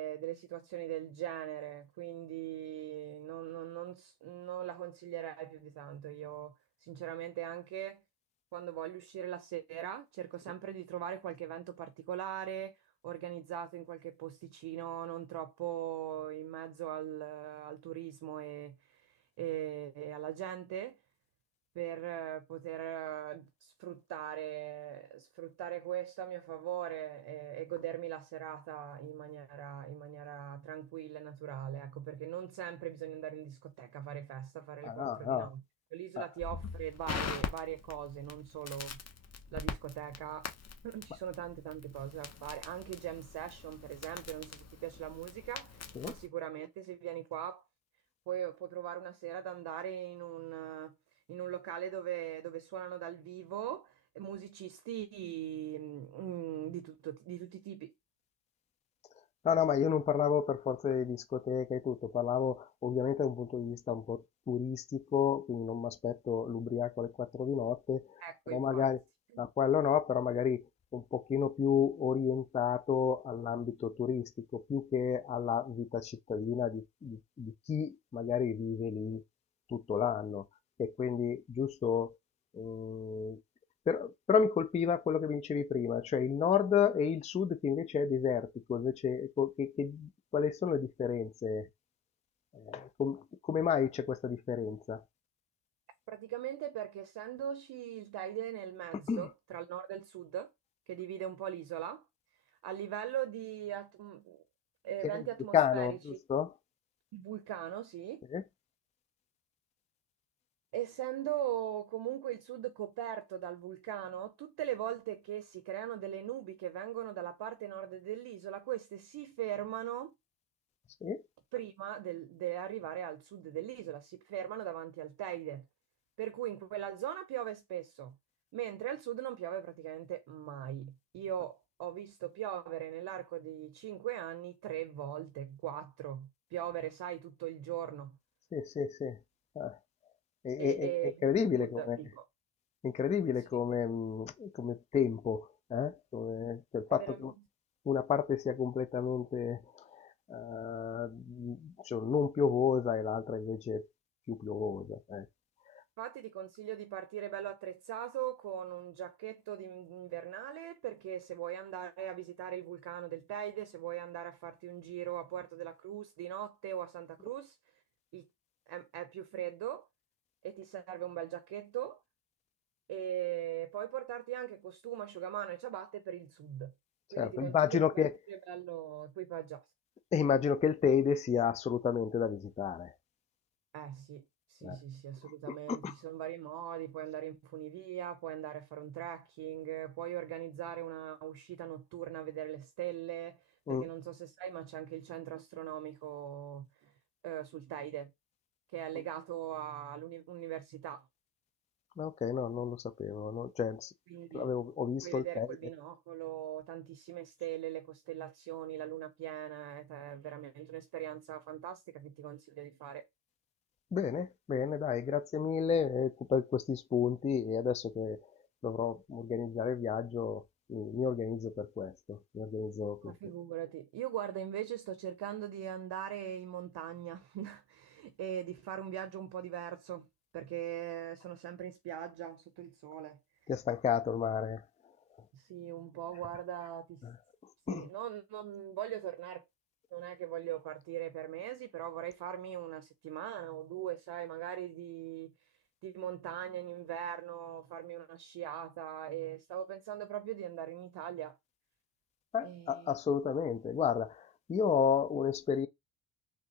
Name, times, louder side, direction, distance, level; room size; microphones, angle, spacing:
voice 1, 0.0-6.5 6.8-8.0 8.5-12.7 13.0-21.0 21.7-35.6 35.9-39.0 39.5-40.5 40.8-47.6 48.3-50.9 51.3-57.9 68.2-68.9 96.1-100.5 100.9-102.0 102.6-104.4 104.8-106.0 107.1-108.2 110.7-120.1 121.5-125.6 126.2-128.2 128.5-138.2 140.6-141.2 141.5-142.2 146.9-147.3 156.0-167.6 168.1-168.3 168.7-169.9 170.4-172.0 172.9-176.7 177.1-179.6 183.7-184.2 184.5-193.4 193.7-196.9 197.2-198.1 198.7-201.0 204.1-204.6 205.0-213.0 223.0-230.1 230.3-233.2 235.3-237.0 237.7-239.4 239.9-245.3 245.8-251.4 252.4-253.0, right 12 dB, 55° right, 0.7 m, -40 dB
voice 2, 34.8-35.5 36.2-36.3 46.0-46.1 59.4-64.2 64.5-68.0 68.5-69.0 69.4-70.6 70.9-79.2 79.7-80.4 80.8-82.1 82.5-83.4 83.9-91.7 92.5-95.0 99.1-99.3 105.5-106.5 108.3-108.4 121.0-121.2 138.5-139.2 139.6-139.8 140.4-142.0 142.8-147.3 147.9-149.6 149.9-153.8 154.3-155.3 177.2-178.1 180.1-182.9 184.6-184.8 185.5-185.9 193.7-193.9 202.0-203.9 204.3-205.5 213.9-218.2 218.6-220.4 220.7-223.1 233.5-234.6 237.7-237.9 252.3-255.7, left 7 dB, 15° left, 0.3 m, -32 dB
Crackle, 36.4-46.3, left 6 dB, 30° left, 0.9 m, -43 dB
4.2 x 2.5 x 2.8 m
supercardioid pair, 65°, 49 cm